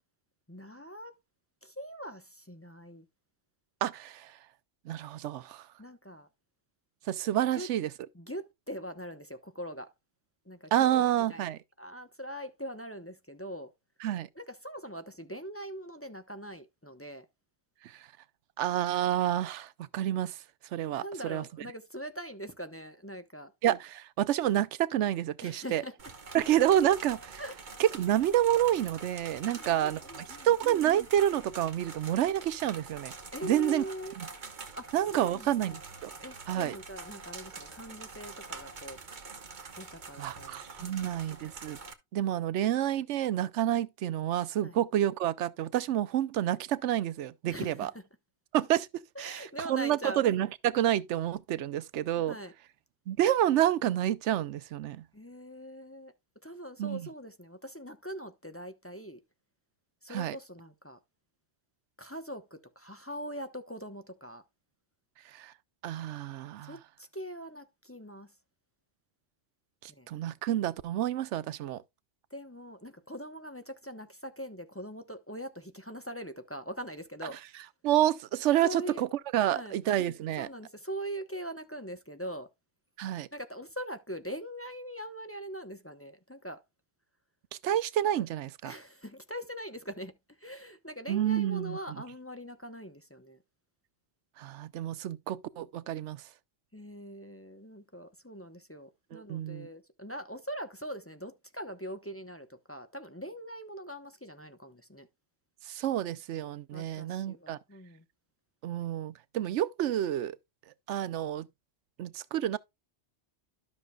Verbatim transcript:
泣きはしない。あ、なるほど。なんか、それ素晴らしいです。ギュッてはなるんですよ、心が。なんか、ああ、はい。ああ、辛いってはなるんですけど、はい。なんかそもそも私恋愛もので泣かないので、ああ、わかります。それは、なんだろう、なんそれはそれで。か冷たいんですかね、なんか。いや、私も泣きたくないんですよ、決して。だけど、なんか、結構涙もろいので、なんかあの、人が泣いてるのとかを見るともらい泣きしちゃうんですよね。え全然、ー、あ、なんかわかんないんですけど。え、じゃあはい。なんか、なんかあれですか、感受性とかがこう、豊かだわから。かんないです。でもあの、恋愛で泣かないっていうのはすはい。ごくよく分かって、私もほんと泣きたくないんですよ、できれば。でもこんなこと泣いちゃう。で泣きたくないって思ってるんですけど、はい。でもなんか泣いちゃうんですよね。へえ、多分そううん。そうですね。私泣くのって大体、それこはい。そなんか、家族とか母親と子供とか、そっああ、ち系は泣きますね。きっと泣くんだと思います、私も。でも、なんか子供がめちゃくちゃ泣き叫んで子供と親と引き離されるとか、わかんないですけど、もう、そそれはちょっとそういう、心がはい、痛いですね。そうなんですよ。そういう系は泣くんですけど、はい。なんかおそらく恋愛にあんまりあれなんですかね。なんか期待してないんじゃないですか。期待してないんですかね。なんかうー恋愛ものはあん。んまり泣かないんですよね。ああ、でもすっごく分かります。へえ、なんかそうなんですよ。うなのん。で、なおそらくそうですね、どっちかが病気になるとか、多分恋愛ものがあんま好きじゃないのかもですね。そうですよね。な私は。んか、うん。うん、でもよく、あの、作るな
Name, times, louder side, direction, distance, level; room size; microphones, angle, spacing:
voice 1, 0.5-1.2 1.6-3.1 5.8-6.3 7.5-7.7 8.1-9.9 10.5-11.4 11.8-13.7 14.3-17.3 20.9-23.5 25.4-25.9 27.4-27.6 29.5-30.5 33.3-34.2 34.7-35.8 36.2-39.0 39.8-41.2 44.6-44.8 47.5-48.0 49.1-50.2 52.2-52.5 55.1-56.1 56.4-59.2 60.0-61.0 62.0-64.4 66.6-68.3 69.9-70.1 72.3-77.4 78.6-79.0 79.5-79.8 80.4-82.5 83.3-86.6 88.1-88.3 88.6-90.1 90.4-93.4 96.7-105.1 106.7-108.0, equal, 15° left, 0.8 m, -42 dB
voice 2, 3.8-4.3 4.9-5.6 7.1-7.9 10.7-11.6 14.0-14.3 18.6-20.4 20.7-21.4 23.6-25.8 26.3-27.4 27.8-33.1 33.4-33.8 34.2-34.3 34.9-35.7 36.0-36.1 36.5-36.8 40.2-41.8 42.1-47.9 48.5-52.4 53.1-55.0 56.8-57.1 60.1-60.4 65.3-65.5 65.8-66.8 69.8-71.8 77.8-79.1 79.3-80.5 83.0-83.3 87.6-88.8 91.1-91.8 94.4-96.2 99.1-99.7 105.7-107.6 108.6-110.4 110.9-111.5 112.0-112.6, right 12 dB, 90° right, 0.9 m, -29 dB
sound 1, 26.0-41.9, right 4 dB, 45° right, 1.2 m, -46 dB
13.0 x 6.4 x 2.3 m
omnidirectional pair, 1.2 m